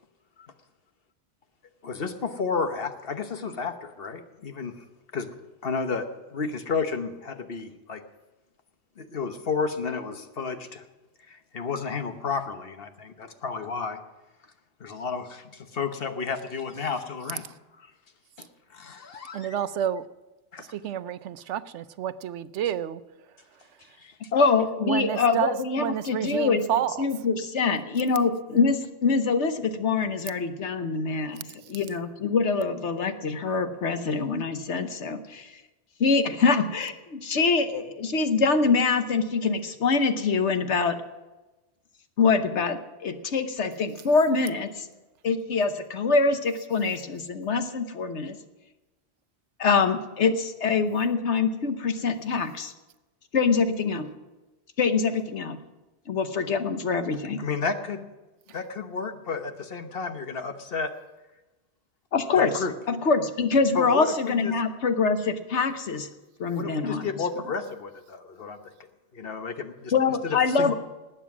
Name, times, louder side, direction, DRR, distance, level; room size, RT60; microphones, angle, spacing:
voice 1, 1.8-4.7 5.1-5.3 5.6-6.0 6.3-8.0 9.0-10.8 11.3-14.0 14.8-17.5 18.4-18.5 18.7-19.6 20.5-20.7 24.0-24.1 57.4-58.1 58.5-60.9 62.3-62.7 63.7-64.5 66.5-68.6 69.1-69.9 70.2-70.7, left 5 dB, 55° left, 7 dB, 1.3 m, -32 dB
voice 2, 19.3-20.0 20.6-23.0 24.8-27.1, right 10 dB, 90° right, 14 dB, 1.0 m, -29 dB
voice 3, 24.3-26.6 27.0-35.5 36.0-41.0 42.2-44.9 45.2-48.4 49.6-52.7 53.3-54.1 54.8-55.6 56.1-57.4 62.1-66.1 66.4-67.1 69.9-70.7, left 4 dB, 75° left, 8 dB, 1.4 m, -24 dB
19.5 x 8.6 x 6.1 m, 1.1 s
omnidirectional pair, 1.2 m